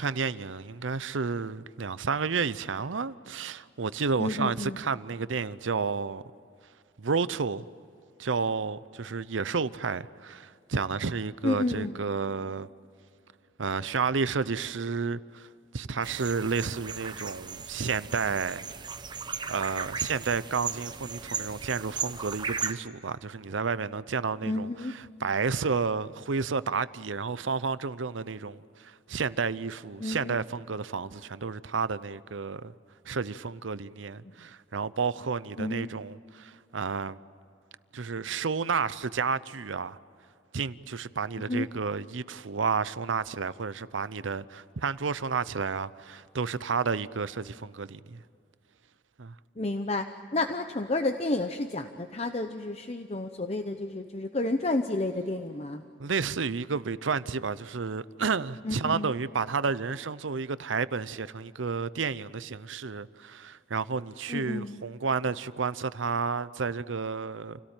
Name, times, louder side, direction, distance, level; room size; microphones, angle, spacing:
voice 1, 0.0-6.2 7.0-7.6 8.2-12.7 13.6-15.5 15.7-18.6 19.5-32.7 33.1-37.2 37.9-40.0 40.5-48.2 49.2-49.3 56.0-67.6, right 5 dB, 85° right, 0.7 m, -31 dB
voice 2, 4.2-4.8 11.4-11.9 24.4-24.9 30.0-30.4 35.6-35.9 41.5-41.7 49.6-55.8 58.6-59.1 64.3-64.8, left 2 dB, 35° left, 0.8 m, -31 dB
sound 1, 16.0-22.7, right 6 dB, 25° right, 0.9 m, -36 dB
28.5 x 17.5 x 9.0 m
head